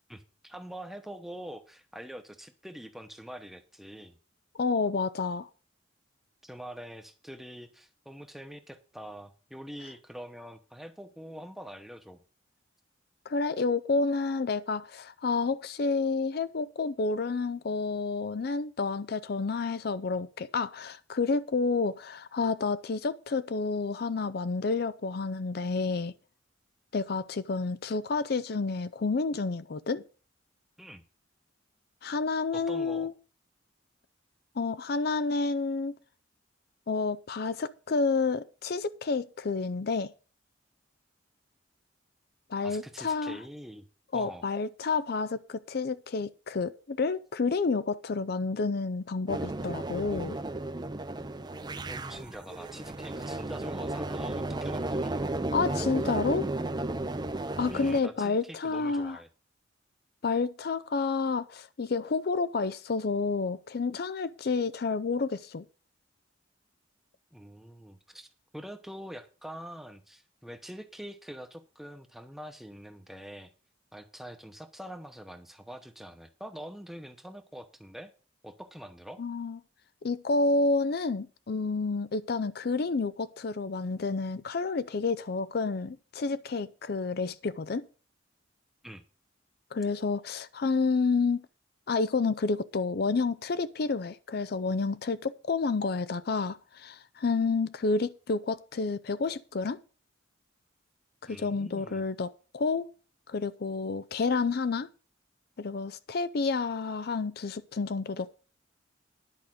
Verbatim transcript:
응. 한번 해보고 알려줘. 집들이 이번 주말이랬지. 어, 맞아. 주말에 집들이 너무 재밌겠다. 요리 그러면 다 해보고 한번 알려줘. 그래, 요거는 내가, 아, 혹시 해보고 모르는 거는 너한테 전화해서 물어볼게. 아, 그리고, 아, 나 디저트도 하나 만들려고 하는데, 내가 지금 두 가지 중에 고민 중이거든? 응. 어떤 하나는, 거? 어, 하나는, 어, 바스크 치즈케이크인데, 마스크 말차, 치즈케이크? 어, 어. 말차 바스크 치즈케이크를 그릭 요거트로 만드는 방법이 있더라고. 너무 신기하다. 나 치즈케이크 진짜 좋아하잖아. 어떻게 만들어? 아, 진짜로? 아, 응, 근데 나 치즈케이크 너무 말차, 좋아해. 말차가 이게 호불호가 있어서 괜찮을지 잘 모르겠어. 음, 그래도 약간 왜 치즈케이크가 조금 단맛이 있는데 말차에 좀 쌉쌀한 맛을 많이 잡아주지 않을까? 나는 되게 괜찮을 것 같은데? 어떻게 어, 만들어? 이거는, 음, 일단은 그릭 요거트로 만드는 칼로리 되게 적은 치즈케이크 레시피거든? 응, 그래서 한, 아, 이거는 그리고 또 원형 틀이 필요해. 그래서 원형 틀 조그만 거에다가 한 그릭 요거트 백오십 그램? 그 음, 정도를 넣고, 그리고 계란 하나? 그리고 스테비아 한 두 스푼 정도 넣고,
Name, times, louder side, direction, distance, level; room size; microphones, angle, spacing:
voice 1, 0.1-4.2 6.4-12.2 30.8-31.0 32.5-33.1 42.6-43.9 44.1-44.5 51.2-51.3 51.9-55.2 57.7-59.3 67.3-68.3 68.5-73.5 73.9-78.1 78.4-79.2 88.8-89.0 101.3-102.1, equal, ahead, 0.9 m, -44 dB
voice 2, 4.6-5.5 13.3-26.1 26.9-30.0 32.0-33.1 34.6-36.0 36.9-40.1 42.5-43.4 44.1-50.4 55.5-56.5 57.6-59.2 60.2-65.6 79.2-79.6 80.0-87.9 89.7-91.4 91.9-99.8 101.2-102.9 103.3-104.9 105.6-108.4, left 4 dB, 55° left, 0.5 m, -29 dB
sound 1, 49.3-58.0, right 2 dB, 20° right, 0.6 m, -34 dB
11.0 x 5.1 x 7.6 m
head